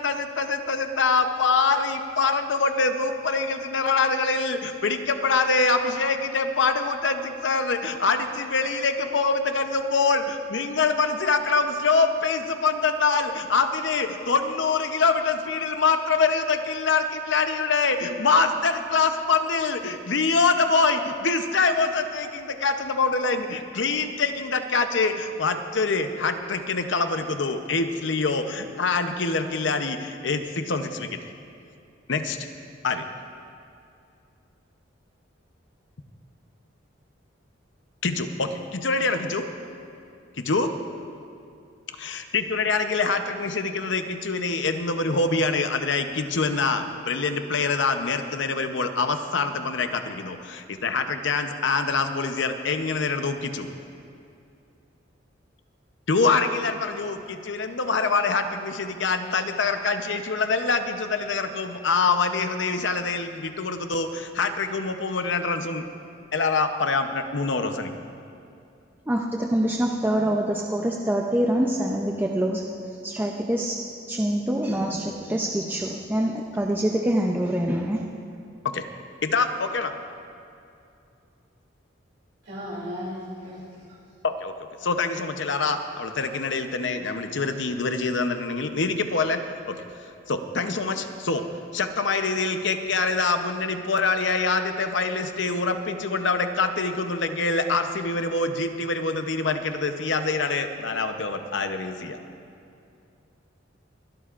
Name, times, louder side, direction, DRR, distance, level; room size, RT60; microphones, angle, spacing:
voice 1, 0.0-31.2 32.1-32.5 32.8-33.1 38.0-39.5 40.4-40.7 42.0-53.7 56.1-65.8 66.3-68.0 78.7-78.8 79.2-79.9 84.2-84.5 84.8-89.4 89.7-89.8 90.3-91.4 91.7-102.2, left 4 dB, 70° left, 8 dB, 0.8 m, -25 dB
voice 2, 69.1-72.6 73.0-73.8 74.1-78.0, right 1 dB, 10° right, -1 dB, 0.5 m, -25 dB
voice 3, 82.4-84.0, equal, 70° right, -8 dB, 2.8 m, -36 dB
23.5 x 12.5 x 2.5 m, 2.5 s
head